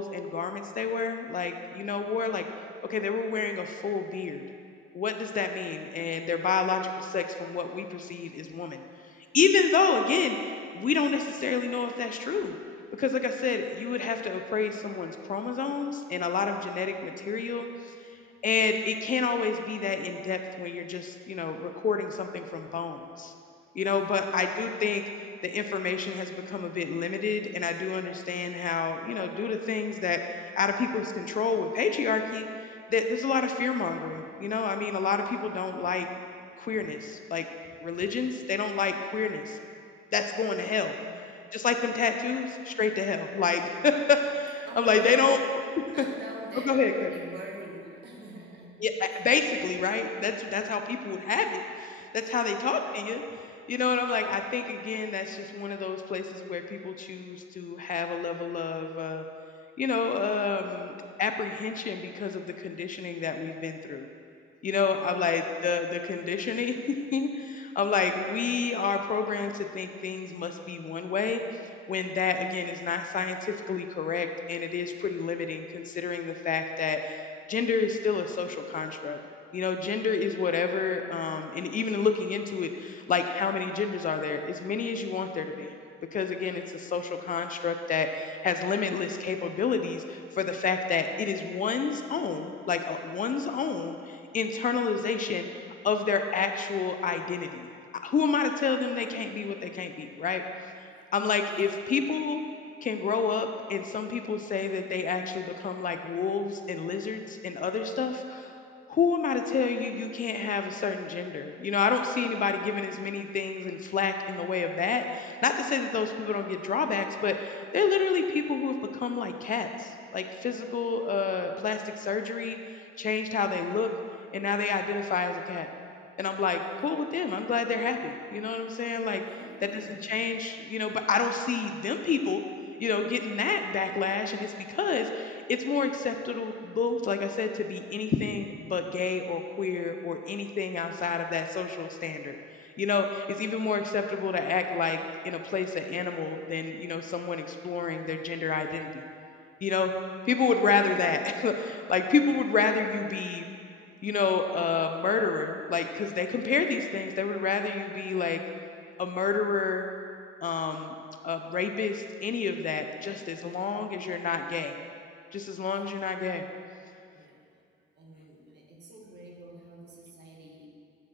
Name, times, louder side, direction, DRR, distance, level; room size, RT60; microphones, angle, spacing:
voice 1, 0.0-2.4 2.9-4.4 4.9-8.8 9.3-12.6 13.0-17.9 18.4-23.3 23.7-25.0 25.4-36.1 36.6-37.5 37.8-39.6 40.1-40.9 41.5-45.4 46.7-47.1 48.8-53.2 53.7-59.2 59.8-60.9 61.2-64.1 64.6-71.4 71.9-79.2 79.5-85.7 86.1-97.7 98.0-100.4 101.1-102.4 102.8-108.5 108.9-123.9 124.3-125.7 126.2-129.2 129.6-132.4 132.8-149.0 149.6-149.9 150.3-153.5 154.0-158.4 159.0-159.9 160.4-161.0 161.2-164.8 165.3-166.4, left 5 dB, 40° left, 7 dB, 0.5 m, -29 dB
voice 2, 41.8-42.3 43.7-44.1 44.6-45.5 45.9-49.2 50.5-50.8 52.2-52.6 64.8-65.2 101.4-101.7 129.1-130.1 149.6-150.0 150.6-150.9 163.3-163.6 167.1-167.5 167.9-170.7, right 2 dB, 60° right, 0 dB, 1.3 m, -45 dB
8.4 x 4.9 x 4.3 m, 2.4 s
cardioid pair, 90°, 20 cm